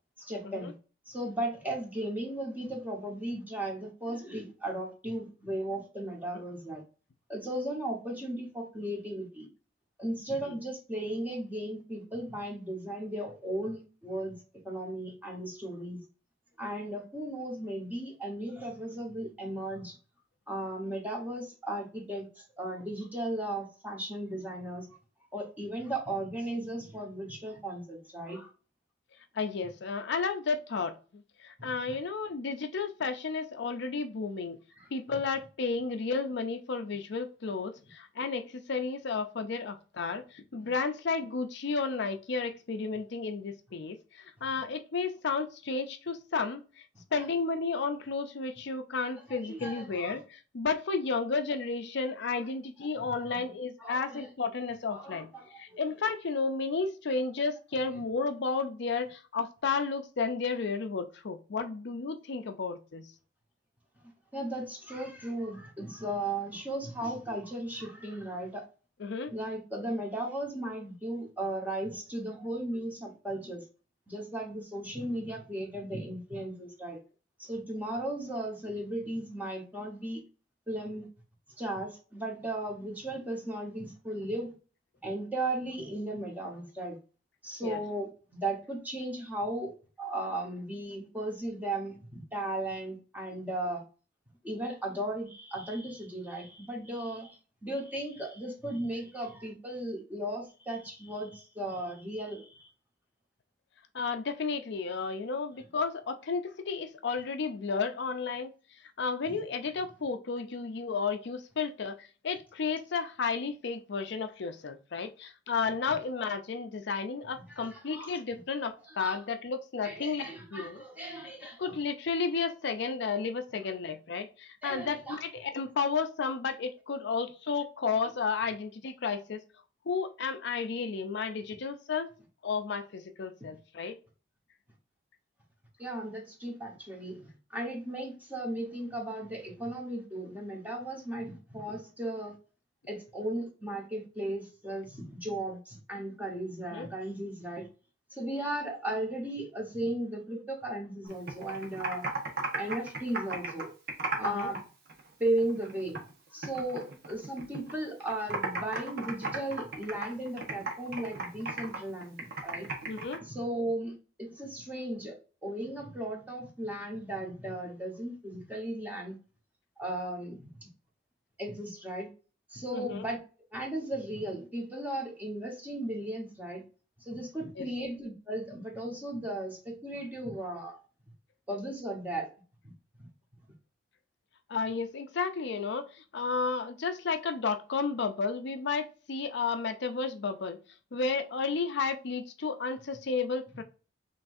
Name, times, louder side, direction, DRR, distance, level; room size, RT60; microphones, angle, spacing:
voice 1, 0.2-0.7 1.1-6.8 7.3-9.5 10.0-14.4 14.6-16.0 16.6-20.0 20.5-24.9 25.3-28.5 31.6-31.9 34.8-34.9 40.6-40.7 49.3-50.2 52.9-53.4 53.8-54.3 54.9-55.8 64.3-68.6 69.3-73.6 74.1-77.0 77.4-80.2 80.7-81.1 81.5-84.5 85.0-87.0 87.4-89.7 90.0-93.8 94.4-102.7 109.3-109.4 117.7-118.2 118.9-119.2 119.8-121.8 124.6-125.2 135.8-142.3 142.9-147.7 148.1-152.0 152.6-153.7 154.2-154.6 155.2-156.0 156.3-162.2 162.4-162.7 163.2-165.2 165.4-169.2 169.8-170.7 171.4-172.1 172.5-173.2 173.5-176.6 177.0-180.8 181.5-182.3 182.6-182.7 183.0-183.1, right 1 dB, 10° right, 0 dB, 1.3 m, -36 dB
voice 2, 29.3-34.6 34.9-46.6 47.1-55.3 55.6-63.1 69.0-69.3 87.6-87.8 103.9-108.5 109.0-120.8 121.6-129.4 129.9-132.1 132.4-133.9 146.7-146.9 154.2-154.5 162.9-163.2 172.7-173.0 177.6-177.7 184.5-190.6 190.9-193.6, left 4 dB, 65° left, 8 dB, 0.5 m, -32 dB
Computer keyboard, 151.1-154.6 154.9-156.1 156.4-157.7 158.0-163.2, right 3 dB, 60° right, 1.3 m, -35 dB
5.5 x 3.2 x 2.6 m, 0.36 s
head